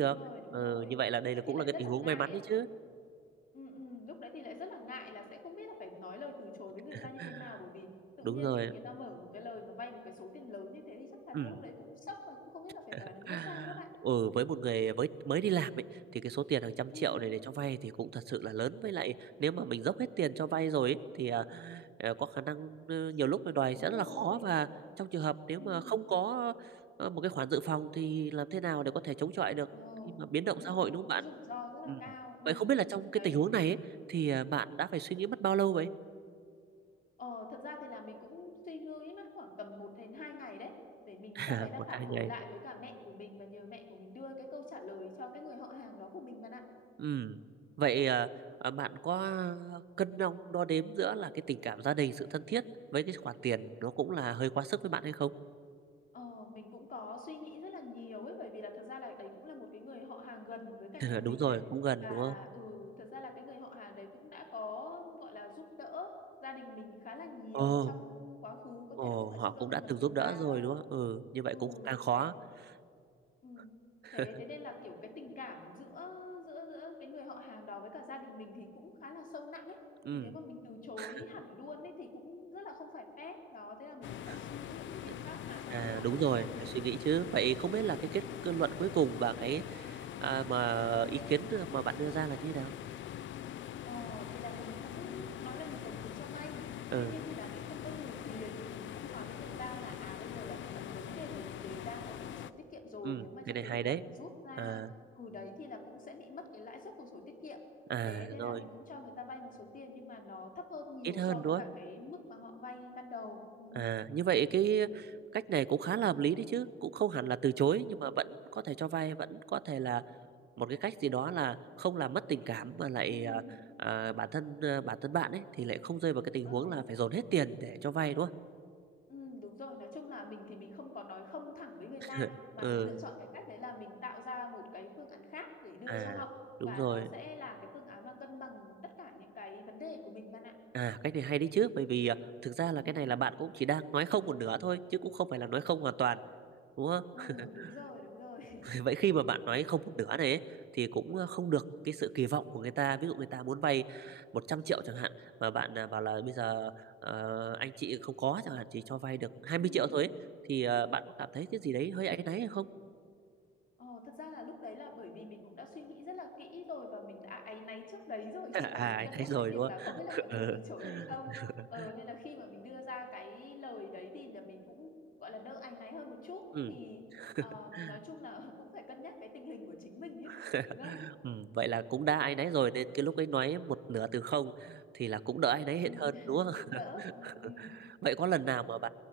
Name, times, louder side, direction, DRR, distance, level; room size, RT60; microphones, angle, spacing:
voice 1, 0.0-0.9 1.3-2.4 3.5-7.9 8.2-13.9 16.9-17.3 23.7-24.5 25.6-26.0 29.7-32.7 33.2-33.4 37.2-40.7 41.1-46.6 56.1-61.6 62.0-66.1 66.4-70.7 71.5-72.3 73.4-73.7 74.1-79.8 80.1-86.6 93.8-96.6 97.0-104.9 105.2-107.6 108.0-113.9 123.1-123.6 126.4-126.8 129.1-136.4 136.6-140.5 142.7-143.2 147.1-149.0 159.6-160.0 163.8-171.4 171.7-174.9 175.2-177.0 177.4-180.3 180.7-181.0 185.8-187.8, left 3 dB, 45° left, 4 dB, 4.2 m, -46 dB
voice 2, 0.5-2.7 6.9-7.4 8.2-8.7 11.3-11.6 13.3-13.8 14.0-15.8 16.1-24.7 25.0-26.7 27.0-29.7 30.0-31.2 31.9-32.0 32.5-33.8 34.1-35.9 41.3-41.7 41.9-42.3 47.0-47.4 47.8-48.3 48.6-52.6 52.9-55.3 61.0-62.3 67.5-67.9 69.0-72.3 74.0-74.3 80.0-80.3 81.0-81.1 84.3-84.4 85.7-92.7 96.9-97.1 103.0-104.0 104.6-104.9 107.9-108.6 111.0-111.6 113.8-120.0 120.6-123.4 123.8-128.3 132.1-132.3 132.6-133.0 135.9-136.2 136.6-137.1 140.7-146.2 146.8-147.7 148.6-150.4 150.7-155.1 155.4-160.1 160.5-162.7 168.5-170.6 170.8-171.0 171.8-171.9 176.5-176.7 177.1-177.4 177.7-178.0 180.3-188.9, right 9 dB, 55° right, 18 dB, 0.8 m, -33 dB
sound 1, 84.0-102.5, left 11 dB, 70° left, 0.8 m, -43 dB
22.5 x 21.0 x 8.9 m, 2.3 s
cardioid pair, 90°, 20 cm